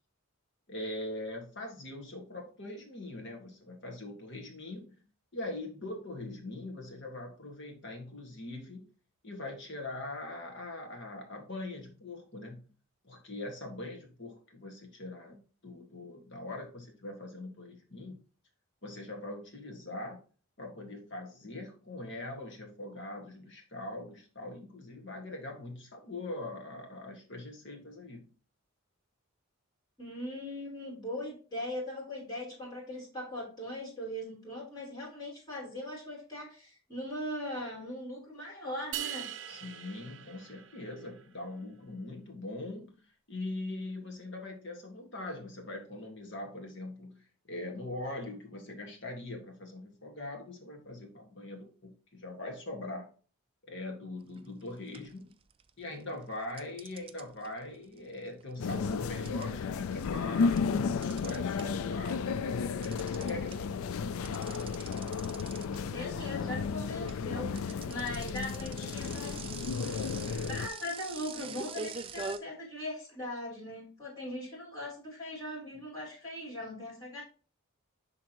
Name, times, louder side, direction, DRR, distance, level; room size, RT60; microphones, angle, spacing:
voice 1, 0.7-5.0 5.3-8.8 9.2-12.6 13.0-15.3 15.6-18.2 18.8-20.2 20.6-28.3 39.5-53.1 53.7-55.3 55.8-60.9 61.2-64.3, left 2 dB, 55° left, 2 dB, 1.8 m, -42 dB
voice 2, 30.0-39.3 65.9-70.1 70.5-77.2, left 1 dB, 20° left, -5 dB, 3.6 m, -40 dB
sound 1, 38.9-41.2, right 12 dB, 55° right, 0.6 m, -41 dB
sound 2, 54.4-54.6 54.9-55.9 56.6-62.0 62.2-72.4, right 5 dB, 25° right, 0.3 m, -44 dB
sound 3, 58.6-70.7, left 5 dB, 75° left, 0.4 m, -33 dB
10.5 x 3.7 x 3.0 m, 0.37 s
head